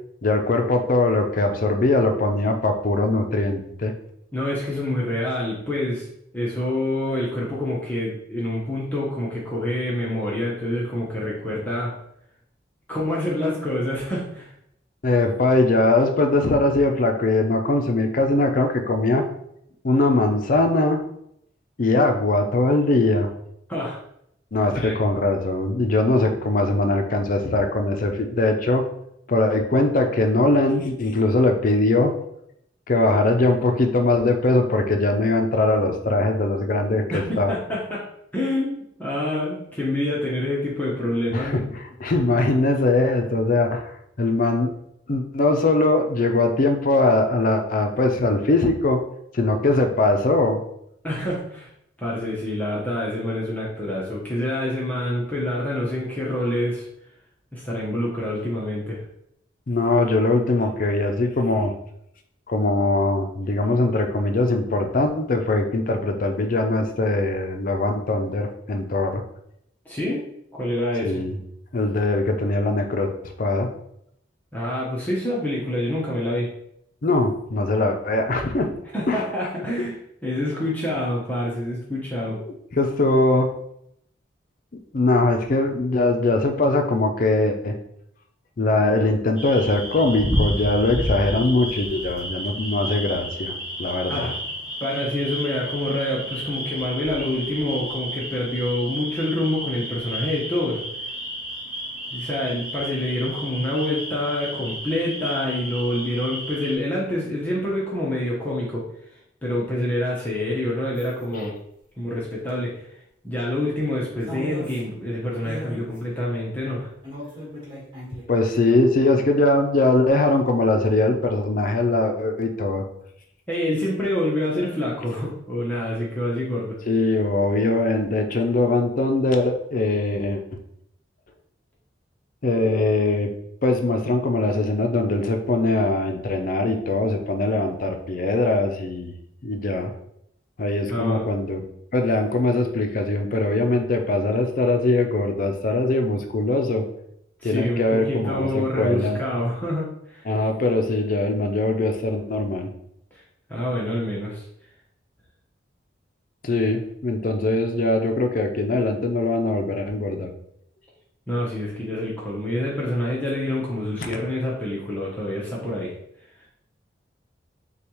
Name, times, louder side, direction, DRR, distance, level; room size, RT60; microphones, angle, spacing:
voice 1, 0.2-3.9 15.0-19.2 19.8-21.0 21.8-23.3 24.5-28.8 29.3-32.1 32.9-37.5 41.3-41.7 42.0-43.9 44.2-44.7 45.1-49.0 49.3-50.6 59.7-61.7 62.5-69.2 71.0-71.4 71.7-73.1 73.4-73.7 77.0-78.7 79.1-79.2 82.3-82.4 82.8-83.5 84.9-87.7 88.6-93.5 93.8-94.3 118.3-122.8 126.9-130.4 132.4-133.3 133.6-139.1 139.4-139.9 140.6-141.6 141.9-146.8 147.4-149.2 150.3-152.7 156.4-160.3, left 2 dB, 50° left, 5 dB, 0.5 m, -21 dB
voice 2, 4.3-6.1 6.3-12.0 12.9-14.5 23.7-24.0 24.7-25.0 37.1-38.0 38.3-41.6 51.0-51.7 52.0-56.8 57.5-59.0 69.9-70.2 70.5-71.2 74.5-76.5 78.9-82.4 94.1-94.3 94.8-100.8 102.1-108.8 109.4-111.5 112.0-112.9 113.2-116.9 123.5-126.8 140.9-141.2 147.4-150.3 153.5-154.4 161.3-165.9, left 1 dB, 10° left, -6 dB, 0.8 m, -26 dB
sound 1, 89.4-106.7, equal, 5° right, 1.3 m, -31 dB
sound 2, 111.0-111.2 112.3-112.5 114.3-114.8 115.4-116.0 117.0-118.2, equal, 25° right, 1.6 m, -36 dB
6.4 x 2.3 x 3.0 m, 0.74 s
head